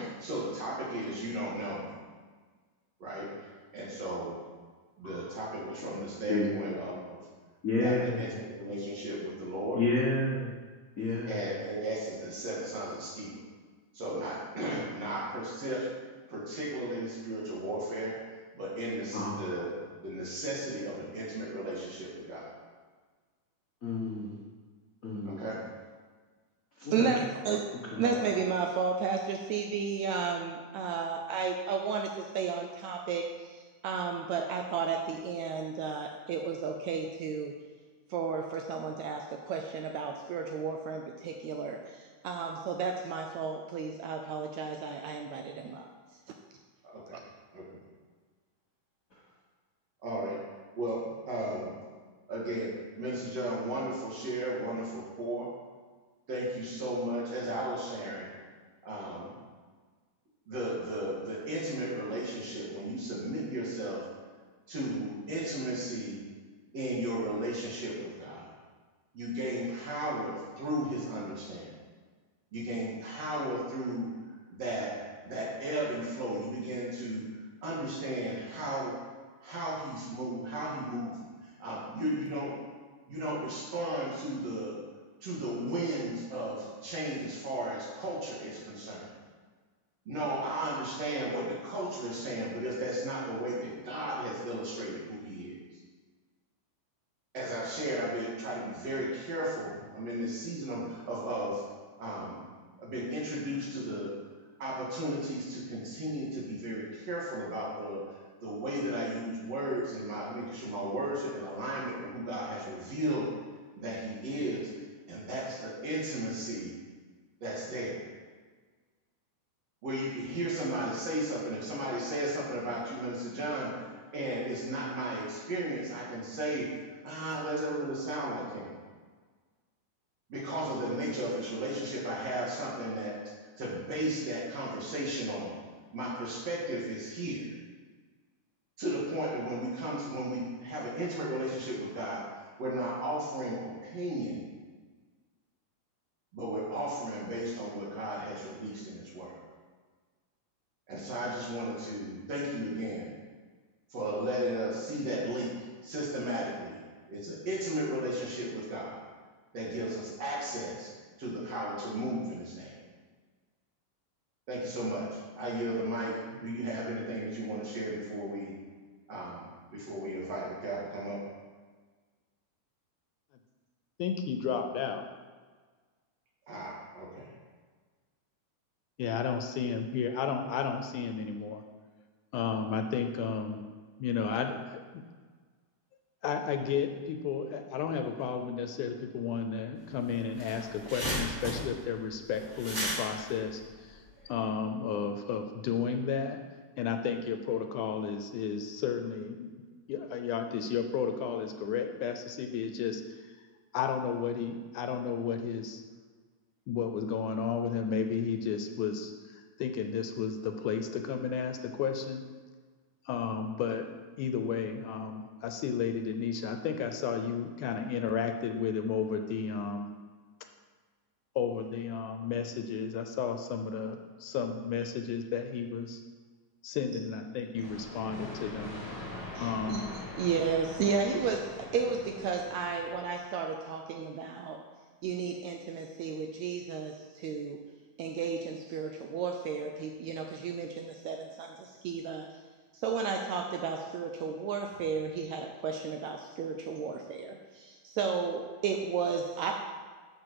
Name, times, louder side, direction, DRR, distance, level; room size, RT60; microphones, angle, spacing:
voice 1, 0.0-1.9 3.0-4.4 5.0-7.2 7.8-9.8 11.3-13.4 13.9-15.9 16.3-18.2 18.5-22.5 25.2-25.6 28.0-28.3 46.8-47.2 47.5-47.8 50.0-50.4 50.7-51.7 52.3-52.7 53.0-55.5 56.3-58.3 58.8-59.4 60.5-64.1 64.7-66.2 66.7-68.5 69.1-71.7 72.5-77.2 77.6-78.9 79.4-82.5 83.1-84.8 85.2-89.1 90.1-95.8 97.3-101.6 102.0-102.5 102.8-104.1 104.6-113.3 113.8-114.7 115.1-116.7 117.4-118.1 119.8-128.8 130.3-135.6 135.9-137.6 138.8-144.5 146.3-149.4 150.9-153.1 153.9-156.8 157.1-159.0 159.5-160.9 161.2-162.7 164.5-168.5 169.1-171.2 176.5-177.3, right 1 dB, 55° right, -4 dB, 3.2 m, -35 dB
voice 2, 6.3-6.8 7.6-8.3 9.7-10.5 11.0-11.4 19.1-19.4 23.8-24.3 25.0-25.4 26.8-27.1 27.9-28.0, left 2 dB, 55° left, -4 dB, 0.9 m, -30 dB
voice 3, 26.9-27.7 28.0-37.5 38.1-45.9 229.3-229.8 230.2-234.6 235.0-237.6 238.0-242.2 242.7-249.5, right 5 dB, 75° right, 3 dB, 1.7 m, -33 dB
voice 4, 174.0-175.1 179.0-181.6 182.3-183.7 184.0-185.0 186.2-194.0 194.3-196.4 196.8-199.5 199.9-203.3 203.7-205.8 206.7-212.2 213.1-213.9 214.2-219.9 221.4-226.0 226.6-228.7 229.4-229.9, left 7 dB, 80° left, 6 dB, 2.1 m, -33 dB
sound 1, 189.8-189.9 190.2-194.4, equal, 20° right, 3.2 m, -36 dB
sound 2, 227.5-233.3, left 2 dB, 10° left, 1.7 m, -43 dB
12.0 x 6.2 x 4.8 m, 1.4 s
omnidirectional pair, 3.7 m